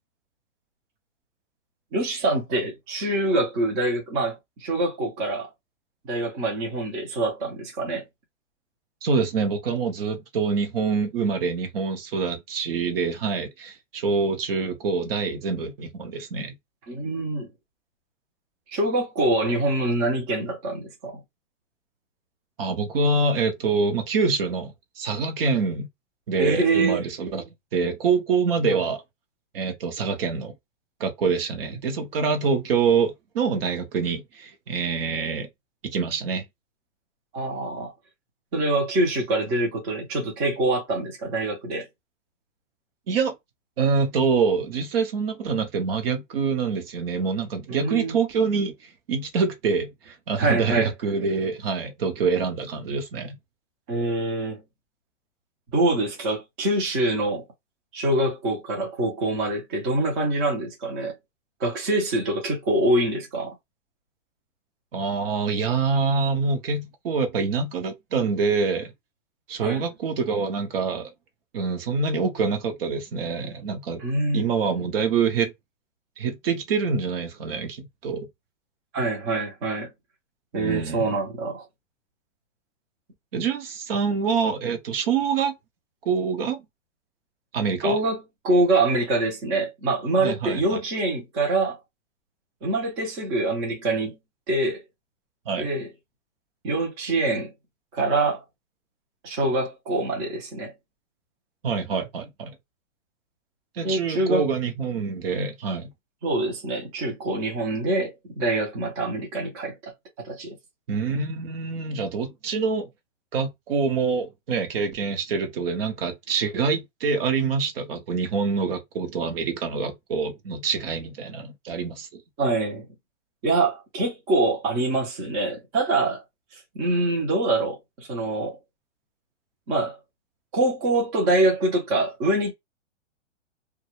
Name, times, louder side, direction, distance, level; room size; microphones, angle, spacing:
voice 1, 1.9-5.5 6.0-8.0 16.9-17.5 18.7-21.1 26.4-27.0 28.7-28.8 37.3-37.9 38.5-41.9 47.7-48.1 50.4-50.9 53.9-54.6 55.7-57.4 57.9-61.1 61.6-63.5 69.6-69.8 74.0-74.4 78.9-79.9 80.5-81.7 87.8-91.8 92.6-94.2 94.5-94.8 95.6-95.9 96.6-97.5 97.9-98.4 99.2-100.7 103.8-104.5 106.2-109.9 110.2-110.6 122.4-122.9 123.4-126.2 126.7-128.6 129.7-130.0 130.5-132.5, right 2 dB, 20° right, 0.5 m, -25 dB
voice 2, 9.0-16.6 22.6-25.9 26.3-29.0 29.5-30.5 31.0-35.5 35.8-36.4 43.1-43.3 43.8-53.4 64.9-68.9 69.5-71.1 71.5-74.0 74.3-75.5 76.2-78.3 80.6-81.2 83.3-85.5 86.0-86.6 87.5-88.0 90.2-90.8 95.5-95.7 101.6-102.5 103.8-105.9 110.9-112.9 113.3-122.2, right 5 dB, 50° right, 0.8 m, -26 dB
2.3 x 2.0 x 2.9 m
hypercardioid pair, 145°, 37 cm